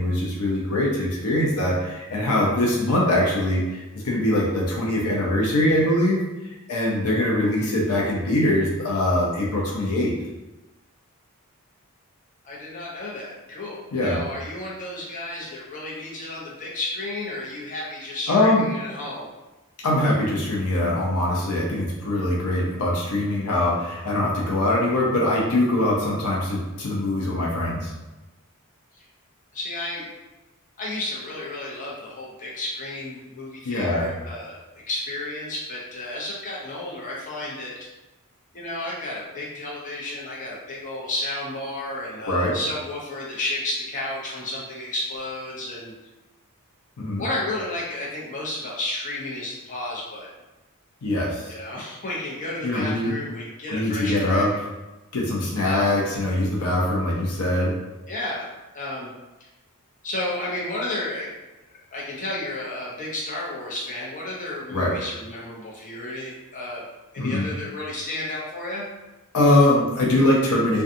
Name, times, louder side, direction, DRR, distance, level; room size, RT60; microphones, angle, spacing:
voice 1, 0.0-10.1 13.9-14.2 18.3-18.6 19.8-27.9 33.6-34.1 42.3-42.5 47.0-47.2 51.0-51.5 52.6-53.1 53.7-54.5 55.1-57.7 64.7-64.9 67.2-67.5 69.3-70.8, left 1 dB, 80° left, -3 dB, 0.6 m, -22 dB
voice 2, 12.4-19.3 28.9-29.0 29.5-30.1 30.8-34.6 34.9-37.7 38.5-45.9 47.2-50.3 51.5-54.5 55.6-55.9 58.1-58.5 58.7-59.1 60.0-61.3 61.7-66.8 67.1-68.8, left 2 dB, 35° left, -6 dB, 0.7 m, -32 dB
2.6 x 2.2 x 2.6 m, 1.1 s
head